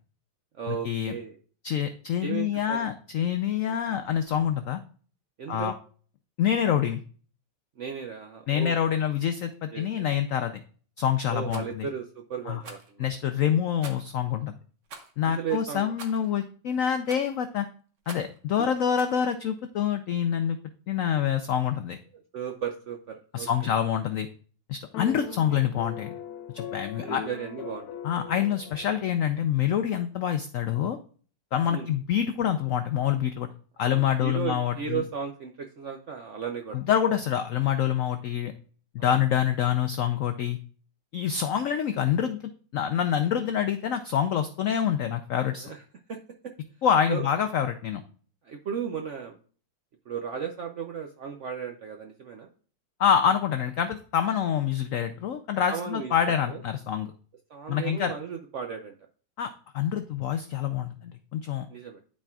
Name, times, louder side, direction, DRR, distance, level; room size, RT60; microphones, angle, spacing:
voice 1, 0.5-1.4 2.2-2.9 3.7-3.8 5.4-5.7 7.8-9.1 9.7-10.0 11.3-13.1 15.2-15.9 18.6-18.7 22.1-23.7 25.5-25.6 26.9-27.9 31.7-31.9 33.8-36.8 39.0-39.2 45.6-45.8 46.1-46.2 47.1-47.3 48.4-49.4 50.1-52.5 55.7-56.6 57.5-58.9 61.7-62.0, right 7 dB, 70° right, 3 dB, 0.7 m, -35 dB
voice 2, 1.6-4.8 5.5-5.7 6.4-7.0 8.5-10.6 11.0-11.9 12.5-12.6 13.0-14.5 15.2-17.7 18.1-20.6 20.9-22.0 23.3-24.3 24.7-26.2 26.5-27.2 28.0-31.0 31.5-33.5 33.8-35.0 36.7-38.5 38.9-40.6 41.1-45.7 46.8-48.0 53.0-57.1 57.7-58.1 59.4-59.5 59.7-61.7, left 9 dB, 85° left, 8 dB, 0.7 m, -26 dB
Rattle, 11.5-11.7 12.6-12.9 13.8-14.2 14.9-15.1 16.0-16.3 17.1-17.4 18.0-18.4 19.0-19.2, right 4 dB, 50° right, 1.2 m, -44 dB
sound 1, 24.9-29.4, left 9 dB, 70° left, 1.0 m, -39 dB
12.5 x 4.3 x 2.3 m, 0.43 s
omnidirectional pair, 2.0 m